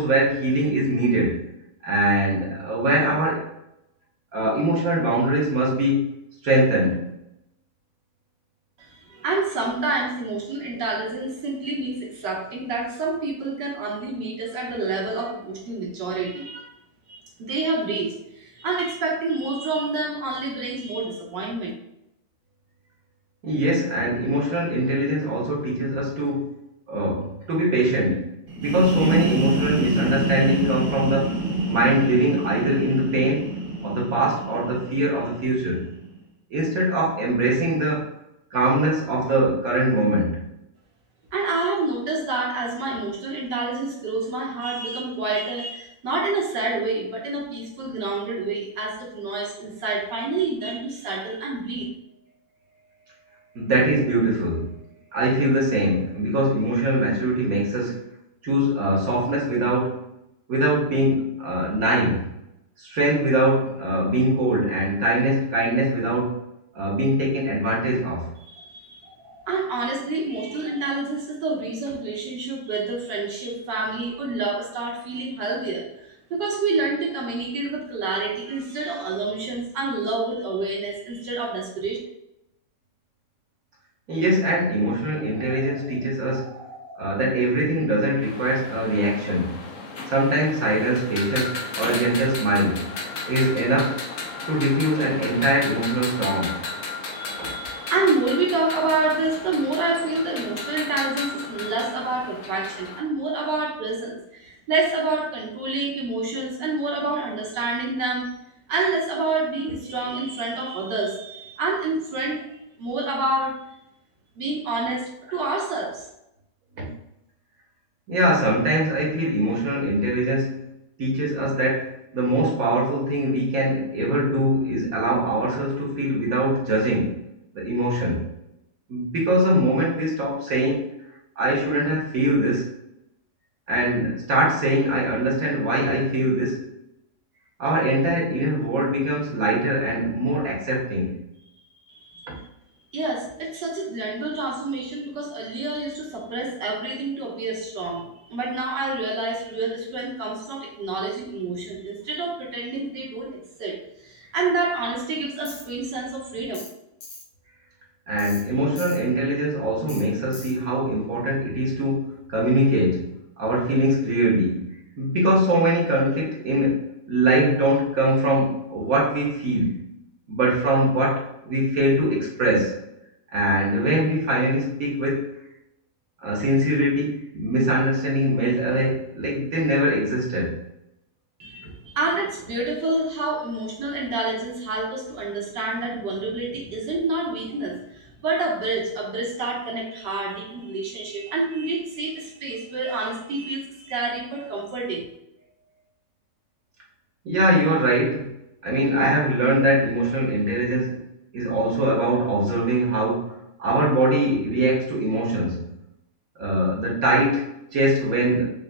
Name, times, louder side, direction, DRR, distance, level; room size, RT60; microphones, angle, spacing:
voice 1, 0.0-1.5 1.8-3.5 4.3-6.1 6.4-7.0 23.4-26.5 26.9-33.5 33.8-35.8 36.5-38.1 38.5-40.4 53.5-54.7 55.1-58.0 58.4-60.0 60.5-62.3 62.8-66.4 66.7-68.3 69.2-69.5 84.1-89.6 90.1-92.9 93.3-94.0 94.5-96.6 97.4-97.5 116.8-116.9 118.1-120.6 121.0-127.2 127.5-128.2 128.9-130.9 131.4-132.7 133.7-136.6 137.6-141.2 142.3-142.4 158.1-163.1 163.4-164.7 165.0-169.7 170.3-172.7 173.3-175.3 176.2-180.6 197.2-198.3 198.6-201.0 201.3-203.3 203.6-205.7 206.4-207.4 207.7-208.5, right 1 dB, 60° right, -2 dB, 1.4 m, -22 dB
voice 2, 8.8-16.7 17.1-21.7 41.3-51.9 68.5-69.0 69.5-82.0 97.1-108.3 108.7-113.6 114.3-116.1 142.1-142.3 142.9-156.6 181.4-195.1, right 3 dB, 80° right, -2 dB, 1.7 m, -28 dB
sound 1, 28.5-36.1, right 2 dB, 40° right, 1.0 m, -26 dB
sound 2, 88.2-103.0, left 3 dB, 60° left, 0.9 m, -34 dB
Tools, 155.5-155.6 156.5-156.7 157.0-157.2 158.2-158.4 158.8-159.0 159.9-160.0 160.3-160.5, left 3 dB, 85° left, 1.6 m, -40 dB
5.3 x 3.1 x 2.2 m, 0.82 s
omnidirectional pair, 1.9 m